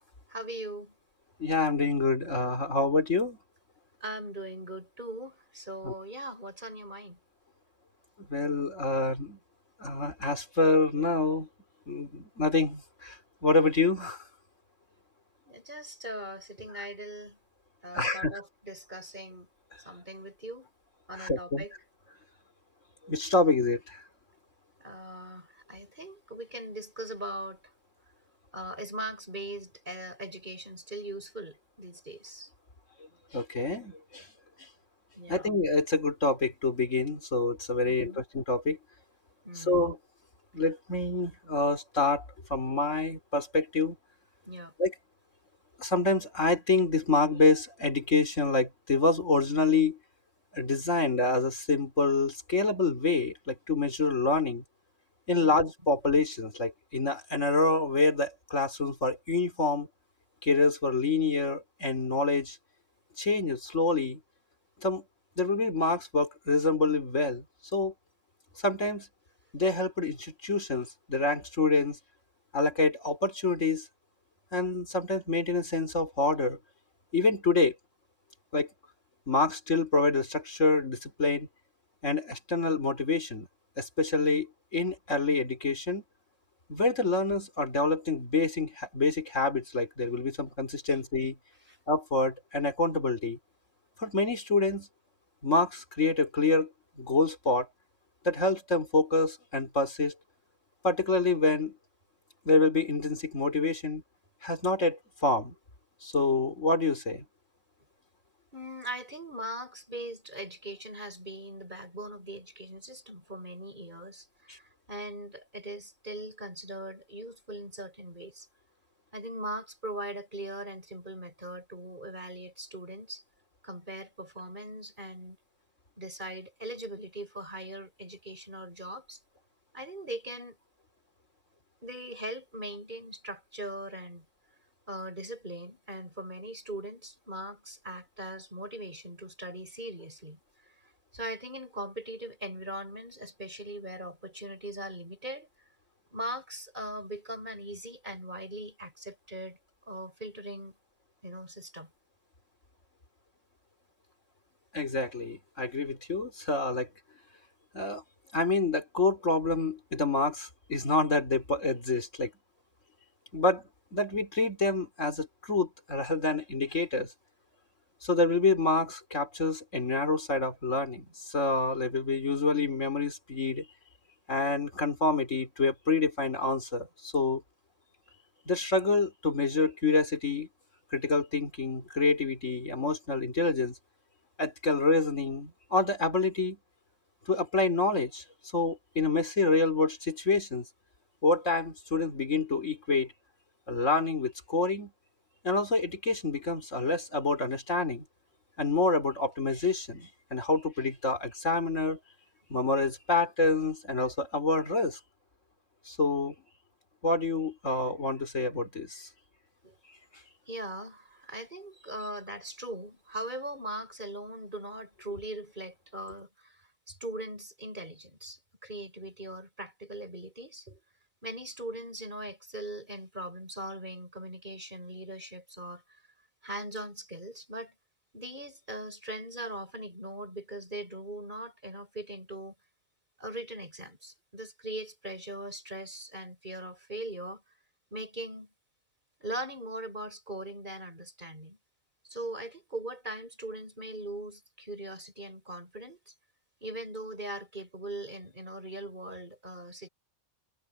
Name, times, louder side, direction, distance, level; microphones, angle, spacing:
voice 1, 0.3-0.9 4.0-7.2 15.5-17.4 17.8-19.5 19.8-20.7 21.1-21.7 24.8-27.6 28.5-32.5 35.1-35.5 37.8-38.2 39.4-39.9 44.4-44.7 55.4-55.6 91.7-91.8 108.5-118.5 119.1-123.2 123.6-125.4 126.0-129.2 129.7-130.6 131.8-134.3 134.9-140.4 141.1-145.5 146.1-149.6 149.9-150.8 151.2-151.9 209.6-209.8 210.5-216.6 216.9-220.8 221.2-225.8 226.4-227.7 228.1-232.5 233.2-237.4 237.9-238.5 239.2-241.6 242.0-246.1 246.6-249.9, right 1 dB, 35° right, 7.4 m, -40 dB
voice 2, 1.4-3.4 5.8-5.9 8.2-9.4 9.8-11.5 11.9-14.2 17.9-18.4 21.2-21.6 23.0-24.0 33.3-34.3 35.3-38.8 39.6-40.0 40.5-42.2 42.5-44.0 44.8-44.9 45.8-50.0 50.5-54.6 55.3-59.9 60.4-62.6 63.2-64.2 64.8-65.0 65.4-67.4 67.7-67.9 68.6-69.1 69.5-72.0 72.5-73.9 74.5-76.6 77.1-77.8 78.5-78.7 79.3-81.5 82.0-83.5 83.8-84.5 84.7-86.0 86.7-91.4 91.9-93.4 94.0-94.9 95.4-96.7 97.0-97.7 98.2-100.1 100.8-101.7 102.5-104.0 104.4-105.5 106.0-107.2 114.5-114.6 154.7-156.9 157.7-158.0 158.3-162.3 163.3-163.6 163.9-167.1 168.0-173.7 174.3-177.4 178.5-180.5 180.9-183.7 184.4-186.6 187.3-188.2 188.5-190.7 191.2-193.1 193.7-194.9 195.4-198.0 198.6-202.0 202.5-205.0 205.9-206.3 207.0-209.1, left 3 dB, 65° left, 4.0 m, -27 dB
omnidirectional pair, 1.4 m